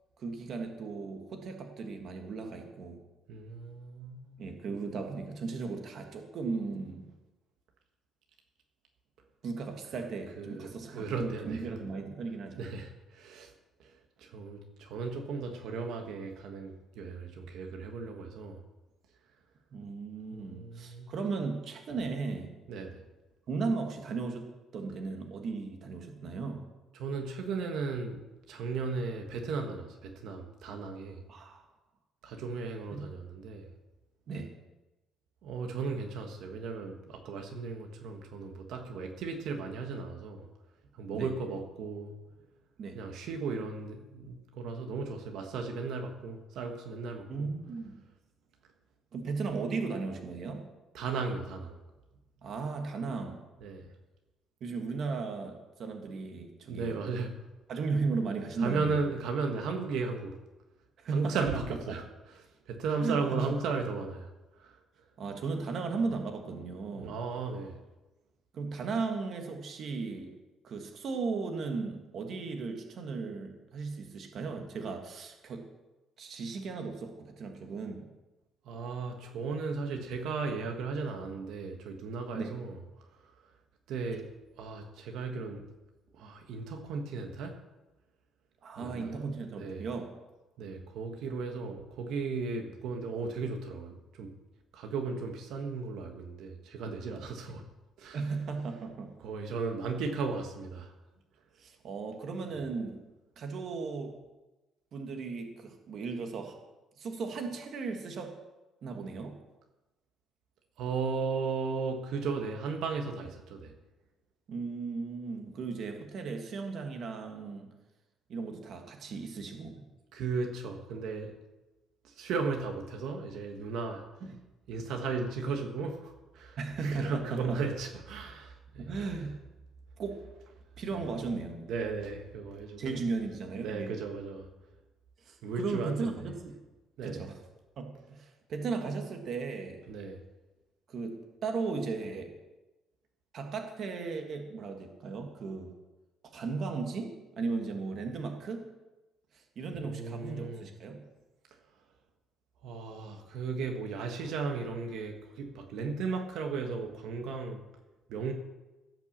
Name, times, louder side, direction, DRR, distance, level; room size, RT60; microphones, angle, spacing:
voice 1, 0.2-3.0 4.4-7.1 9.4-12.6 19.7-22.5 23.5-24.5 24.7-26.6 31.3-31.6 32.9-33.0 34.3-34.5 41.1-41.3 42.8-43.0 47.3-48.0 49.1-50.6 52.4-53.4 54.6-56.9 57.7-59.0 61.0-61.5 63.0-63.5 65.2-67.1 68.5-70.3 70.6-75.6 76.2-78.0 82.3-82.5 88.6-90.1 98.1-99.1 101.6-103.0 103.4-104.1 104.9-106.5 107.0-108.4 108.8-109.3 114.5-117.7 118.3-119.8 124.2-124.3 126.6-127.6 128.8-129.4 130.0-130.2 130.8-131.6 132.8-133.9 135.2-136.5 137.0-137.4 137.8-139.8 140.9-142.3 143.3-145.7 146.2-148.6 149.5-151.0, right 4 dB, 40° right, 4 dB, 1.5 m, -36 dB
voice 2, 3.3-4.4 9.9-10.0 10.4-11.9 12.6-13.5 13.8-18.6 20.3-21.1 22.7-23.0 26.9-31.2 32.2-33.7 35.4-40.5 40.9-42.1 42.9-47.5 50.9-51.8 53.6-53.9 56.6-57.3 58.6-60.4 61.1-64.3 64.6-64.8 66.9-67.8 78.6-82.8 83.2-83.5 83.9-84.3 84.6-85.6 86.1-87.6 88.8-89.9 90.6-94.3 94.7-97.6 98.0-98.3 99.2-100.9 110.8-113.7 120.1-121.4 122.0-124.1 124.7-128.9 130.9-131.0 131.6-133.0 133.6-134.5 135.4-136.2 137.0-137.3 139.9-140.2 149.7-150.7 152.6-157.6 158.1-158.3, right 4 dB, 65° right, 4 dB, 1.3 m, -36 dB
16.0 x 6.0 x 7.2 m, 1.1 s
cardioid pair, 180°, 0 cm